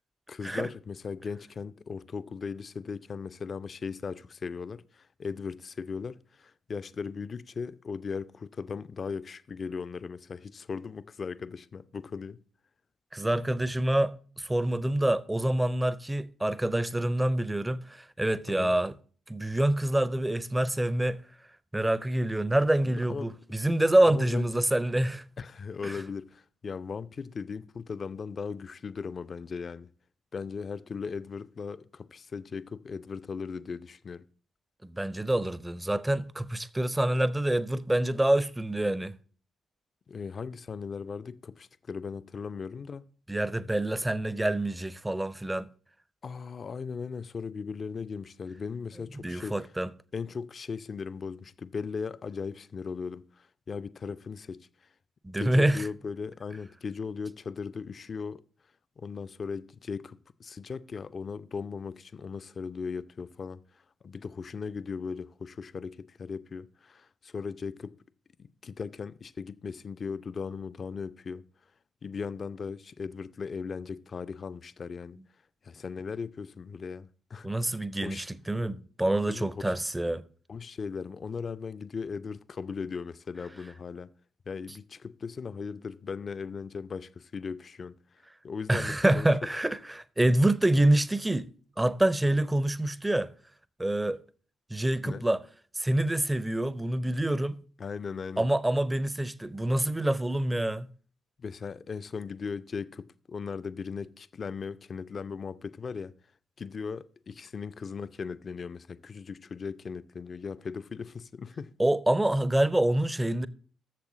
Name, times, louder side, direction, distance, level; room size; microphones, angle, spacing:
voice 1, 0.3-12.4 18.5-18.8 22.8-23.4 24.1-24.5 25.4-29.9 30.3-34.2 40.1-43.1 46.2-49.6 50.1-54.9 55.4-58.4 59.0-63.6 64.0-68.0 68.4-71.5 72.0-75.2 75.6-77.5 78.0-78.3 79.3-79.7 80.5-84.1 84.5-88.0 88.4-89.3 95.0-95.2 97.8-98.5 101.4-106.1 106.6-111.7, left 5 dB, 40° left, 0.4 m, -38 dB
voice 2, 13.1-19.0 19.3-21.2 21.7-25.2 25.8-26.0 34.8-39.2 43.3-45.7 49.2-49.9 55.2-55.9 77.4-80.2 88.7-91.5 91.8-93.3 93.8-94.2 94.7-95.4 95.8-97.6 98.4-100.9 111.8-113.5, right 1 dB, 10° right, 0.5 m, -26 dB
7.6 x 7.1 x 5.9 m
figure-of-eight pair, 40°, 0 cm